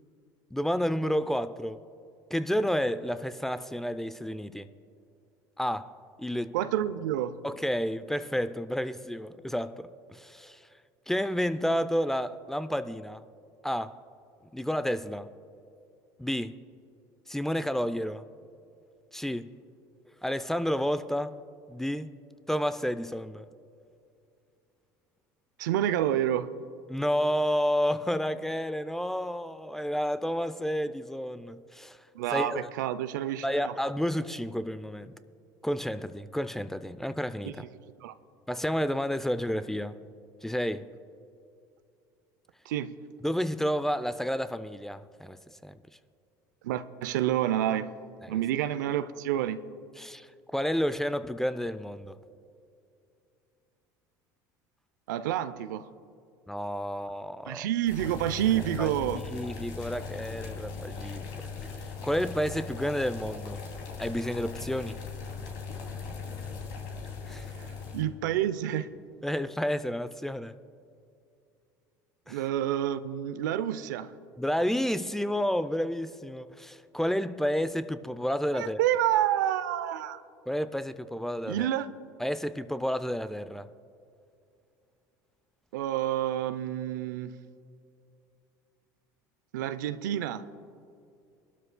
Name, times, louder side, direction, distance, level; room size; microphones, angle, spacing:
voice 1, 0.5-1.8 2.3-4.7 5.6-5.9 6.2-6.6 7.4-10.6 11.1-13.2 13.6-14.0 14.5-15.3 16.2-16.6 17.3-18.3 19.1-19.5 20.2-21.4 21.7-22.2 22.5-23.5 26.9-32.0 32.3-32.6 33.4-35.1 35.6-37.6 38.5-40.0 40.4-40.9 43.2-45.8 48.2-48.4 50.0-52.2 56.5-57.7 58.8-61.2 62.0-63.6 64.0-65.0 67.3-67.5 69.2-70.5 72.3-72.4 74.4-78.8 80.5-81.7 82.2-83.7, equal, 5° left, 0.5 m, -30 dB
voice 2, 6.5-7.4 25.6-26.5 32.1-33.7 37.4-37.5 38.0-38.1 42.7-42.9 46.6-47.9 48.3-49.6 55.1-55.9 57.5-59.2 67.6-67.7 67.9-68.9 72.3-74.1 78.5-80.2 81.5-81.9 85.7-87.4 89.5-90.5, right 12 dB, 85° right, 0.5 m, -28 dB
sound 1, 57.9-68.0, left 5 dB, 85° left, 2.6 m, -39 dB
22.0 x 12.5 x 2.2 m
supercardioid pair, 90°, 10 cm